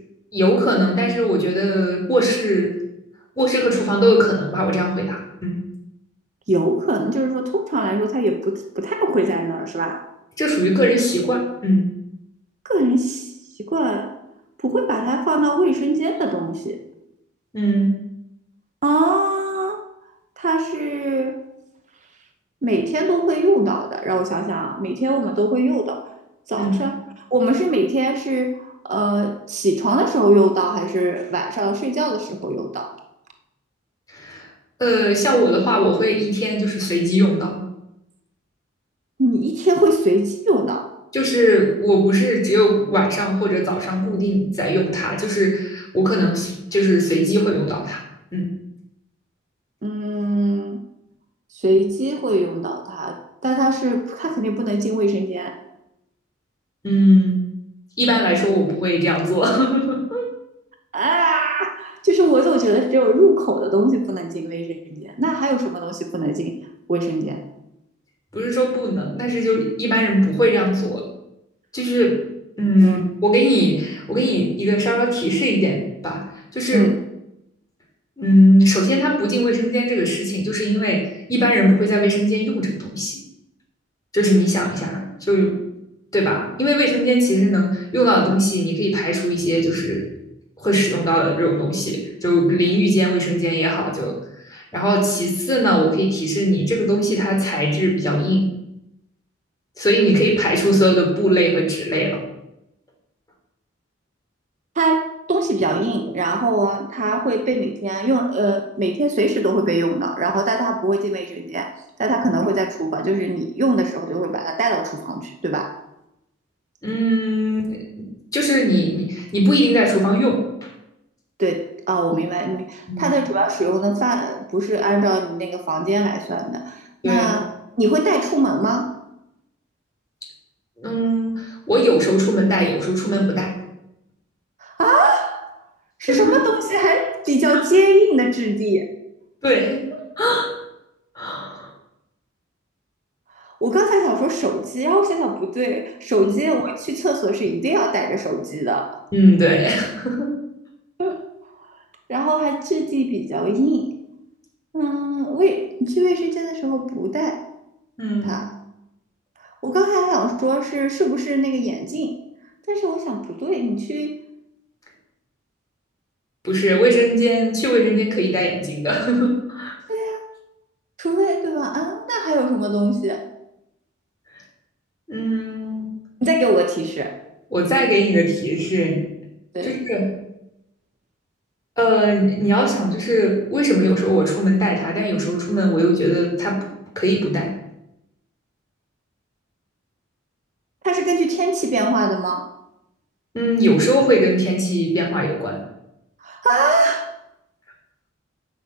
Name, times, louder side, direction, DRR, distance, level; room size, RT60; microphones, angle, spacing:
voice 1, 0.3-2.7 3.4-5.6 10.4-11.9 17.5-18.0 26.5-26.7 34.1-34.5 34.8-37.6 41.1-48.0 48.3-48.5 56.8-57.4 58.0-60.3 68.3-71.0 71.7-72.2 72.6-76.2 76.5-76.9 78.2-83.2 84.1-85.6 86.1-90.0 90.6-94.2 94.5-98.5 99.8-102.2 116.8-120.7 122.9-123.1 127.0-127.3 130.8-133.5 136.1-136.4 139.4-140.5 141.1-141.7 149.1-150.3 158.0-158.3 166.4-169.7 175.1-175.9 177.5-179.0 179.6-180.1 181.8-186.6 187.0-187.5 193.3-195.6, equal, 20° left, 1 dB, 3.1 m, -19 dB
voice 2, 6.5-10.1 12.6-13.3 13.6-14.1 14.6-16.8 18.8-19.9 20.4-21.4 22.6-26.1 26.5-27.0 27.3-32.9 39.2-40.9 49.8-50.8 51.5-55.6 60.9-66.5 66.9-67.4 72.8-73.0 76.7-77.0 104.8-111.7 112.0-115.8 121.4-126.8 127.0-127.5 127.8-128.9 134.6-135.6 136.0-138.9 143.4-149.0 151.0-151.2 152.1-153.9 154.7-157.4 158.2-158.5 159.6-162.1 162.7-164.1 169.9-170.2 171.0-173.2 176.2-177.2 179.5-179.7 190.8-192.5 196.2-197.1, right 1 dB, 40° right, 6 dB, 0.8 m, -20 dB
10.5 x 6.3 x 8.5 m, 0.85 s
head